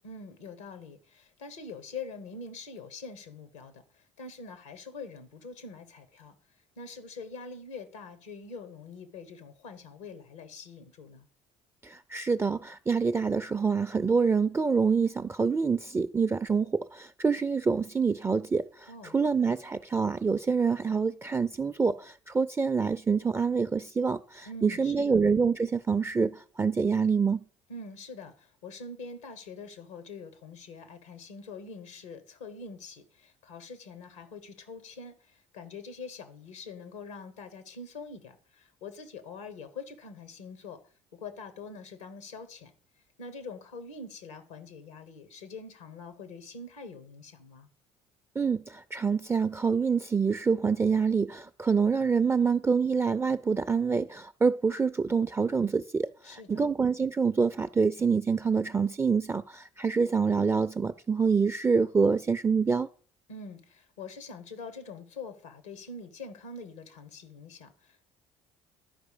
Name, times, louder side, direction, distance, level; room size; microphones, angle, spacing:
voice 1, 0.0-6.4 6.8-11.3 18.9-19.2 24.4-25.2 27.7-40.8 41.1-42.7 43.2-47.7 56.2-56.6 63.3-68.1, left 4 dB, 90° left, 1.1 m, -44 dB
voice 2, 11.8-27.4 48.4-62.9, right 5 dB, 15° right, 0.4 m, -26 dB
11.0 x 4.8 x 4.9 m
hypercardioid pair, 60°, 16 cm